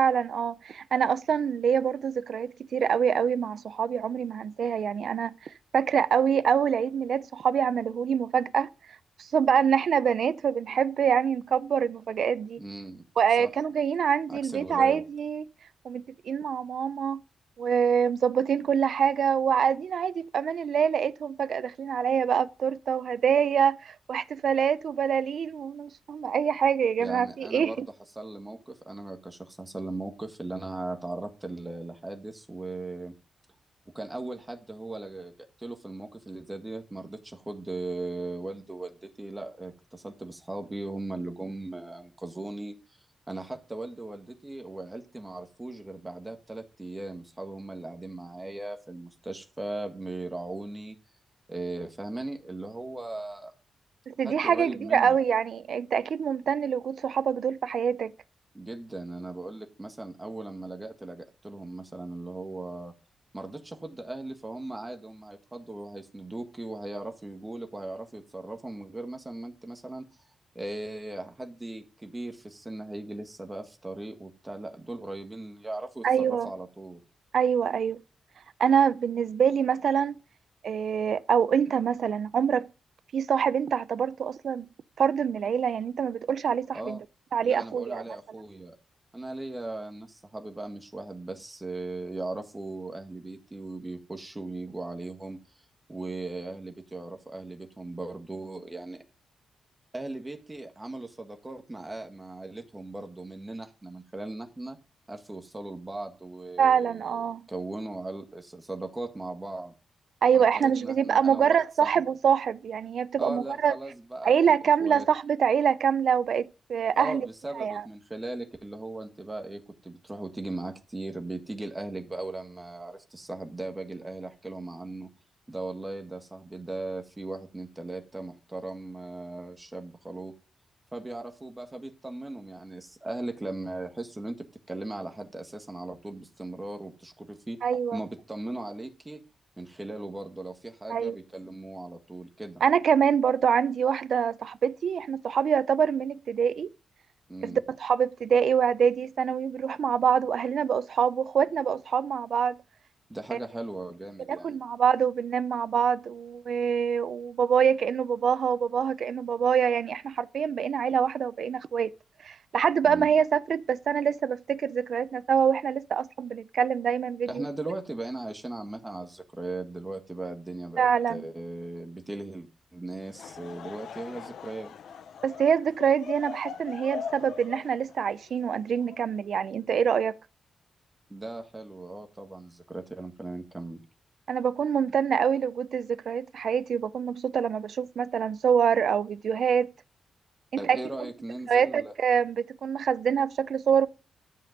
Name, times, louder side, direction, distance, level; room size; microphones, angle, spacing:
voice 1, 0.0-5.4 5.7-8.7 9.2-12.6 13.2-15.5 15.8-17.2 17.6-27.9 54.1-58.1 76.0-76.5 77.3-78.0 78.6-80.1 80.6-82.7 83.1-84.7 85.0-87.0 87.3-88.0 106.6-107.4 110.2-113.7 114.2-117.3 117.6-117.8 137.6-138.0 140.9-141.2 142.6-146.7 147.4-152.6 153.3-153.4 154.3-161.9 162.2-167.4 170.8-171.3 175.2-180.1 184.3-189.7 190.5-190.8 191.5-193.9, right 7 dB, 60° right, 0.6 m, -25 dB
voice 2, 12.6-13.0 13.4-13.5 14.3-15.0 27.0-27.8 28.1-33.1 33.9-35.3 35.6-42.7 43.3-50.9 51.5-53.5 54.2-55.2 58.5-62.9 63.3-70.1 70.5-77.0 86.7-87.0 87.4-88.7 89.1-95.4 95.9-99.0 99.9-104.8 105.1-109.7 110.3-111.9 113.2-114.3 114.8-115.0 117.0-125.1 125.5-130.3 130.9-137.6 137.9-139.2 139.6-142.6 147.3-147.6 153.1-154.5 162.9-163.1 167.3-174.7 181.1-183.8 190.6-191.9, right 2 dB, 15° right, 1.7 m, -38 dB
Laughter / Crowd, 173.0-179.4, left 7 dB, 75° left, 0.7 m, -41 dB
13.0 x 5.2 x 8.0 m
wide cardioid pair, 125°, 0 cm